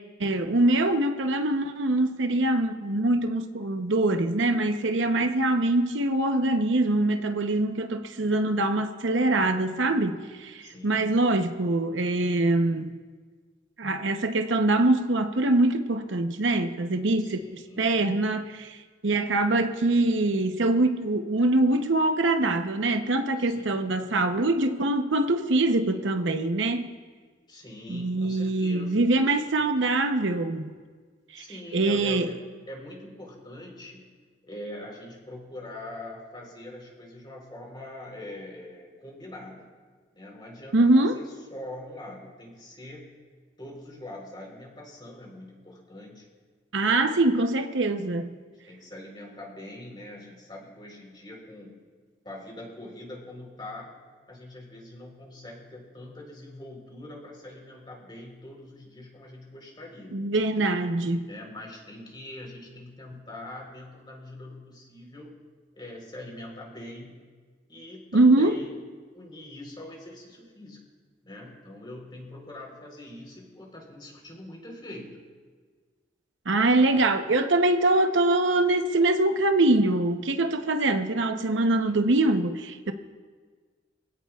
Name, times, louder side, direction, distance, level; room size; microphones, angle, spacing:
voice 1, 0.2-13.0 13.8-18.8 19.0-26.8 27.9-30.7 31.3-31.4 31.7-32.3 40.7-41.2 46.7-48.4 60.1-61.3 68.1-68.5 76.5-82.9, right 2 dB, 75° right, 0.8 m, -24 dB
voice 2, 10.6-11.1 17.2-17.9 23.4-23.9 27.5-29.3 29.6-29.8 31.3-34.1 34.5-39.8 40.1-43.1 43.6-46.3 46.9-47.2 48.7-51.8 52.2-54.0 54.3-60.1 61.2-65.3 65.7-67.3 67.7-68.7 69.1-70.8 71.2-75.2, left 1 dB, 25° left, 3.8 m, -43 dB
25.5 x 16.5 x 2.4 m
head